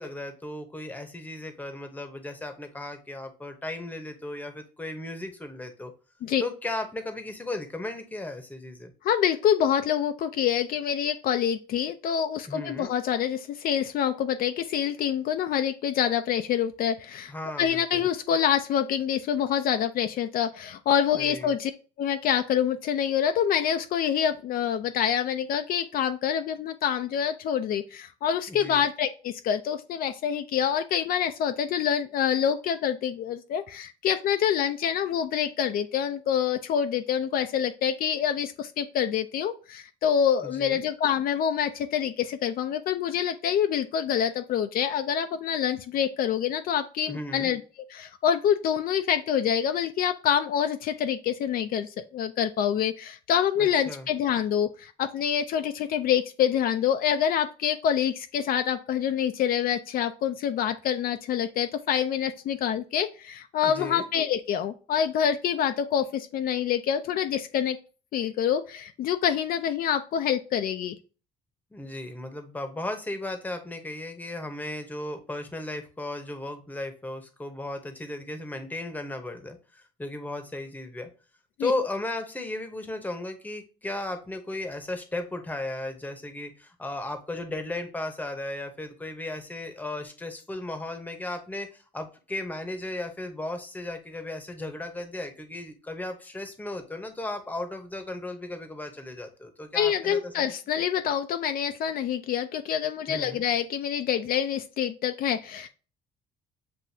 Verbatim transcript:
लग रहा है तो कोई ऐसी चीज़ें कर मतलब जैसे आपने कहा कि आप टाइम ले लेते हो या फिर कोई म्यूज़िक सुन लेते हो। जी। तो क्या आपने कभी किसी को रिकमेंड किया है ऐसी चीज़ें? हाँ, बिल्कुल, बहुत लोगों को किया है कि मेरी एक कॉलीग थी, तो उसको भी हुँ। बहुत ज़्यादा जैसे सेल्स में आपको पता है कि सेल टीम को ना हर एक पे ज़्यादा प्रेशर होता है। तो हाँ, कहीं न कहीं बिल्कुल। उसको लास्ट वर्किंग डेज़ पे बहुत ज़्यादा प्रेशर था और वो ये अरे! सोच रही थी मैं क्या करूँ, मुझसे नहीं हो रहा। तो मैंने उसको यही अपना बताया, मैंने कहा कि एक काम कर, अभी अपना काम जो है छोड़ दे और उसके जी। बाद प्रैक्टिस कर। तो उसने वैसा ही किया और कई बार ऐसा होता है जो लन अ, लोग क्या करते करते हैं कि अपना जो लंच है ना वो ब्रेक कर देते हैं, उनको छोड़ देते हैं। उनको ऐसा लगता है कि अभी इसको स्किप कर देती हूँ, तो मेरा जी। जो काम है वो मैं अच्छे तरीके से कर पाऊँगी। पर मुझे लगता है ये बिल्कुल गलत अप्रोच है। अगर आप अपना लंच ब्रेक करोगे ना तो आपकी हुँ। एनर्जी और वो दोनों इफ़ेक्ट हो जाएगा, बल्कि आप काम और अच्छे तरीके से नहीं कर स अ, कर पाओगे। तो आप अपने लंच अच्छा। पे ध्यान दो, अपने छोटे-छोटे ब्रेक्स पे ध्यान दो। अगर आपके कलीग्स के साथ आपका जो नेचर है वह अच्छा है, आपको उनसे बात करना अच्छा लगता है, तो फ़ाइव मिनट्स निकाल के अ, जी। वहाँ पे लेके आओ और घर की बातों को ऑफ़िस में नहीं लेके आओ। थोड़ा डिस्कनेक्ट फ़ील करो, जो कहीं न कहीं आपको हेल्प करेगी। जी, मतलब ब बहुत सही बात है आपने कही है कि हमें जो पर्सनल लाइफ़ का और जो वर्क लाइफ़ है उसको बहुत अच्छी तरीके से मेंटेन करना पड़ता है, जो कि बहुत सही चीज़ भी है। तो जी। अ, मैं आपसे ये भी पूछना चाहूँगा कि क्या आपने कोई ऐसा स्टेप उठाया है जैसे कि अ, आपका जो डेडलाइन पास आ रहा है या फिर कोई भी ऐसे अ, स्ट्रेसफुल माहौल में क्या आपने आपके मैनेजर या फिर बॉस से जाके कभी ऐसे झगड़ा कर दिया है? क्योंकि कभी आप स्ट्रेस में होते हो ना तो आप आउट ऑफ द कंट्रोल भी कभी-कभार चले जाते हो। तो क्या नहीं, आपके अगर साथ ऐसा कुछ पर्सनली बताऊँ तो मैंने ऐसा नहीं किया, क्योंकि अगर मुझे लग हुँ। रहा है कि मेरी डेडलाइन इस डेट तक है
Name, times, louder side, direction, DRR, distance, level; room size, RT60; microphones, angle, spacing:
voice 1, 0.0-5.9 6.4-8.9 12.5-12.9 17.3-18.1 21.2-21.6 28.5-28.8 40.4-40.8 47.1-47.5 53.6-54.1 63.6-64.1 71.7-81.1 81.6-100.3 103.1-103.4, left 2 dB, 10° left, 7 dB, 0.9 m, -35 dB
voice 2, 9.0-17.3 17.6-21.7 22.0-47.6 47.9-67.8 68.1-71.0 81.6-81.7 99.7-105.7, left 9 dB, 60° left, 8 dB, 0.5 m, -26 dB
7.4 x 2.6 x 2.7 m, 0.36 s
cardioid pair, 110°, 17 cm